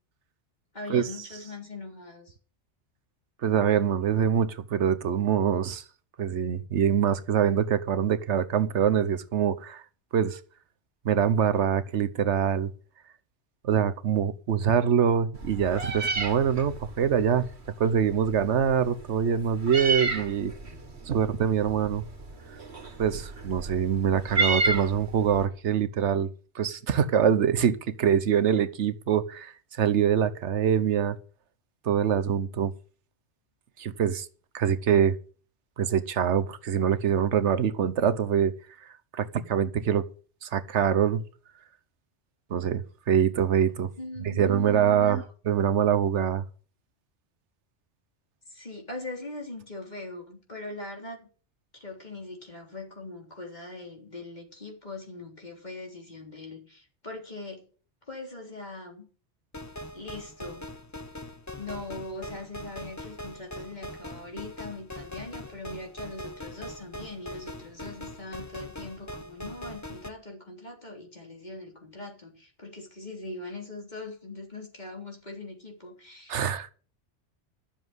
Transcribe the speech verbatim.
Había muchos Pues, fans enojados. pues a ver, no les sé mucho, pero de todos modos, pues sí, y más que sabiendo que acabaron de quedar campeones, y es como, pues, mera embarrada que literal, o sea, como usarlo y ya después como, bueno, no, para afuera, ya, ya conseguimos ganar, todo bien, más bien, y suerte, mi hermano. Pues, no sé, me la cagaba temas un jugador que literal, pues, tú acabas de decir que creció en el equipo, salió de la academia, todo el asunto. Y pues casi que pues echado, porque si no le quisieron renovar el contrato, fue prácticamente que lo sacaron, no sé, feito, feito. Mm, Le hicieron mera, No, pues, mera mala jugada. sí, o sea, sí se sintió feo, pero la verdad creo que ni siquiera fue como cosa de, del equipo, sino que fue decisión de él, porque pues, o sea, listo, no, o sea, se sabía que el contrato se le acaba ahorita, a mitad de año, pero mira que a los otros dos también, y los otros dos estaban todo el tiempo como, no, el contrato, el contrato, y ya les dieron el contrato, porque es que si se iban esos dos, entonces nos quedábamos pues sin equipo.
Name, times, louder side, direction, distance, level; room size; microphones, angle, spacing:
voice 1, 0.7-2.3 44.0-45.2 48.5-51.3 51.7-57.6 58.1-59.1 59.9-60.7 61.6-76.5, left 2 dB, 40° left, 3.7 m, -41 dB
voice 2, 3.4-5.8 6.2-9.8 10.1-10.4 11.0-12.7 13.6-17.5 17.8-20.5 21.1-22.0 23.0-26.3 26.5-31.2 31.8-32.7 33.8-34.3 34.5-35.1 35.8-38.5 39.1-40.0 40.4-41.2 42.5-43.9 44.4-46.4 76.3-76.7, right 8 dB, 85° right, 1.2 m, -24 dB
Meow, 15.3-25.5, right 3 dB, 70° right, 2.1 m, -32 dB
sound 1, 59.5-70.1, left 1 dB, 15° left, 0.9 m, -41 dB
12.0 x 7.3 x 8.0 m
omnidirectional pair, 1.1 m